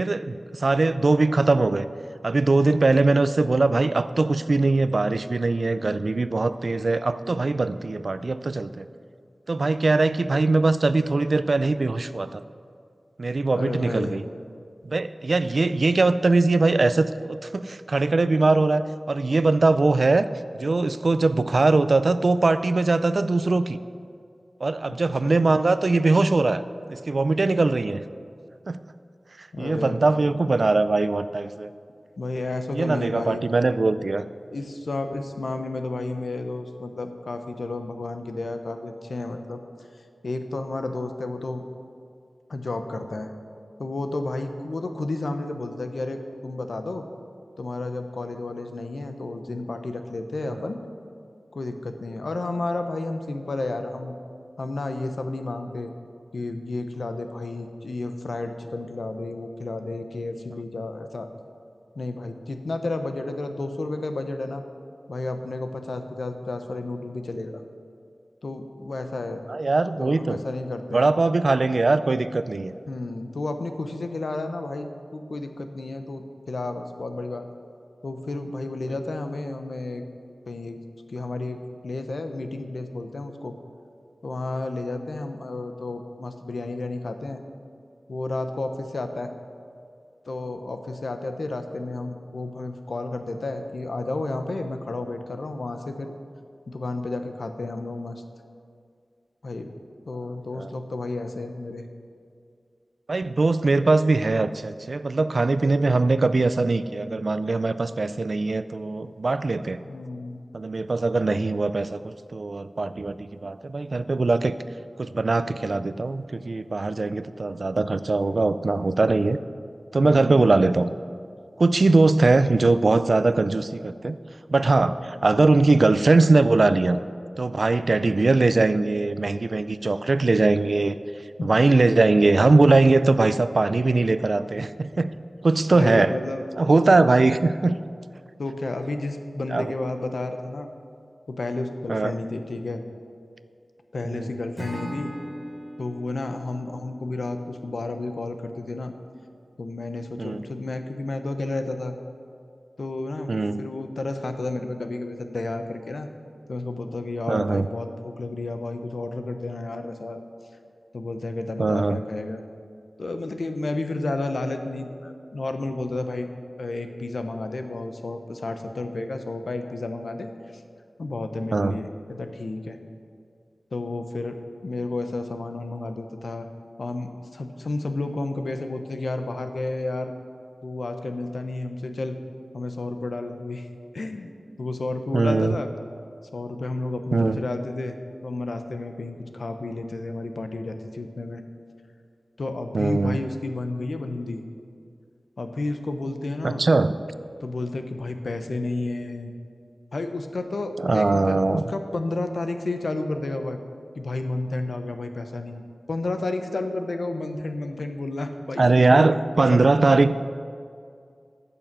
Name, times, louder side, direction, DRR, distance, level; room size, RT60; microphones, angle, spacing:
voice 1, 0.0-1.9 2.2-8.9 9.5-12.4 13.2-14.2 14.8-20.3 20.5-23.8 24.6-26.6 26.9-28.0 28.7-28.8 29.6-31.7 32.7-34.2 50.5-50.6 69.5-70.4 70.9-72.7 100.5-100.7 103.1-109.8 110.5-114.5 115.0-119.4 119.9-120.9 121.6-124.2 124.5-127.0 127.4-131.0 131.4-135.1 135.4-136.1 136.6-137.8 139.5-139.7 141.9-142.1 144.1-144.3 150.2-150.4 153.3-153.6 157.3-157.7 161.6-162.0 171.5-171.8 185.1-185.6 187.1-187.4 192.7-193.2 196.4-196.9 200.8-201.6 208.6-210.1, right 3 dB, 65° right, 13 dB, 0.4 m, -21 dB
voice 2, 13.5-14.2 24.8-25.0 25.2-25.3 29.5-30.3 32.2-33.5 34.5-39.6 40.2-41.6 42.5-43.3 43.8-47.0 47.6-50.8 51.5-54.1 54.6-55.9 56.3-61.3 61.9-64.6 65.1-67.6 68.4-69.4 70.0-71.0 72.9-77.5 78.0-80.0 80.5-80.8 81.1-81.6 81.8-83.6 84.2-87.4 88.1-89.3 90.3-96.1 96.7-98.2 99.4-99.7 100.1-101.9 109.8-110.4 120.0-120.5 131.4-131.5 135.7-136.4 138.4-140.7 141.3-142.8 143.9-145.1 145.8-148.9 149.6-151.9 152.8-156.1 156.5-160.2 160.9-162.4 163.0-166.3 166.6-170.6 171.0-172.8 173.7-176.5 176.8-180.1 180.6-182.2 182.5-183.7 183.9-185.7 186.3-188.0 188.2-191.4 192.4-194.4 195.4-196.6 197.4-199.3 199.9-203.6 203.9-209.7, left 2 dB, 80° left, 7 dB, 0.9 m, -31 dB
Acoustic guitar / Strum, 144.5-147.7, equal, 5° right, 3.2 m, -39 dB
14.0 x 7.0 x 6.0 m, 2.2 s
wide cardioid pair, 75°, 0 cm